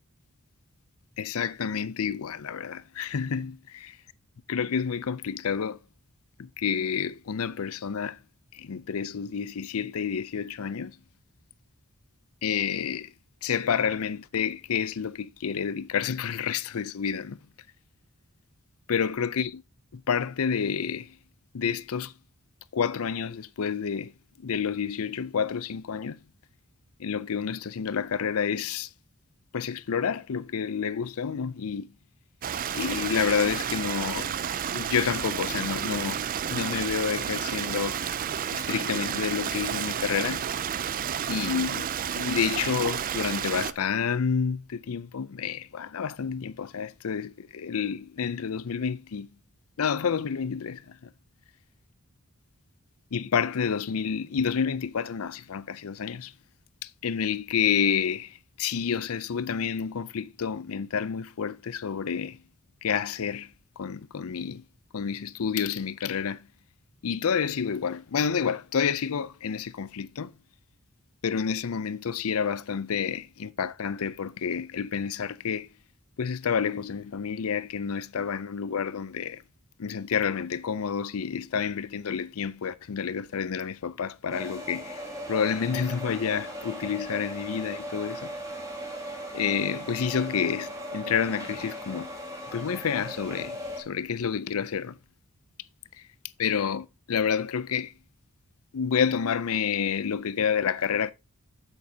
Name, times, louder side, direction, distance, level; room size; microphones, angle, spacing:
voice 1, 1.2-3.8 4.5-5.8 6.4-8.2 8.5-11.0 12.4-13.1 13.4-17.4 18.9-19.6 19.9-21.2 21.5-22.1 22.7-24.1 24.4-26.2 27.0-28.9 29.5-31.9 32.7-34.3 34.7-36.2 36.5-38.0 38.5-40.5 41.3-41.9 42.2-49.3 49.8-51.1 53.1-56.3 56.8-62.4 62.8-64.6 64.9-66.5 67.0-70.3 71.2-75.7 76.2-79.4 79.8-88.3 89.3-92.1 92.5-95.0 96.4-97.9 98.7-101.1, left 7 dB, 70° left, 0.5 m, -29 dB
Stream, 32.4-43.7, right 8 dB, 40° right, 0.4 m, -31 dB
sound 1, 84.3-93.8, equal, 15° right, 2.4 m, -38 dB
8.8 x 8.5 x 2.8 m
head